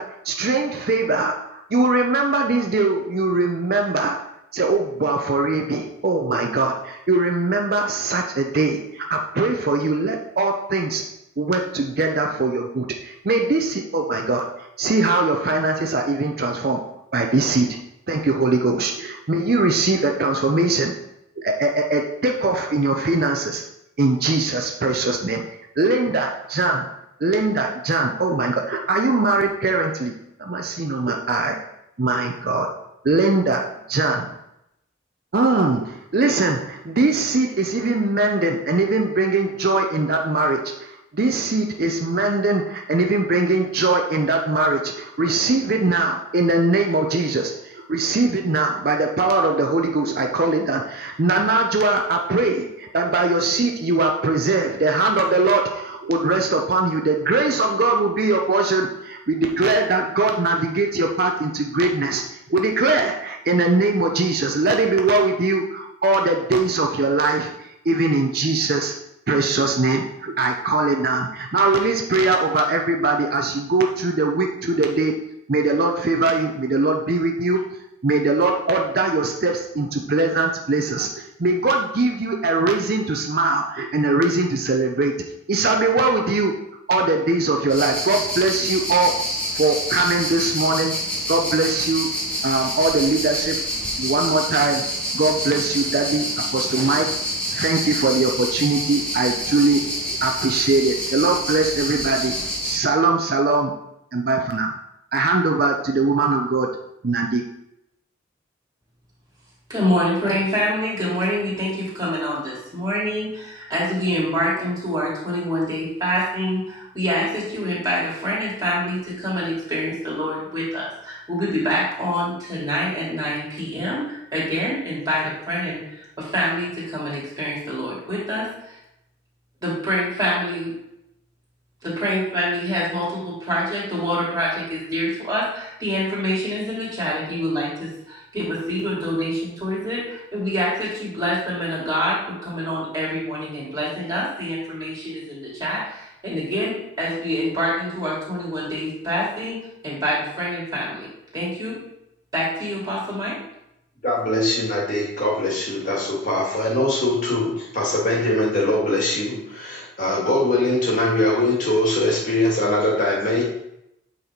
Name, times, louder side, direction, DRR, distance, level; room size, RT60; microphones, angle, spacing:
voice 1, 0.0-4.2 4.5-11.0 11.4-16.8 17.1-17.7 18.1-20.9 21.4-23.6 24.0-25.4 25.8-26.9 27.2-30.1 30.4-31.6 32.0-32.7 33.0-33.6 33.9-34.3 35.3-47.5 47.9-68.9 69.3-75.1 75.5-77.7 78.0-85.1 85.5-86.5 86.9-89.3 89.5-90.9 91.3-92.1 92.4-93.6 94.0-94.9 95.1-97.1 97.5-102.3 102.6-103.7 104.1-104.7 105.1-106.7 107.0-107.4, right 3 dB, 50° right, 3 dB, 0.6 m, -21 dB
sound 1, 87.7-102.8, equal, 5° left, 1.3 m, -27 dB
voice 2, 109.7-128.8 129.6-130.7 131.8-149.6 149.8-151.1 151.3-151.8 152.3-153.3, equal, 20° right, -7 dB, 2.8 m, -26 dB
voice 3, 154.0-163.4, left 1 dB, 45° left, -3 dB, 2.0 m, -22 dB
8.3 x 4.1 x 4.5 m, 0.82 s
head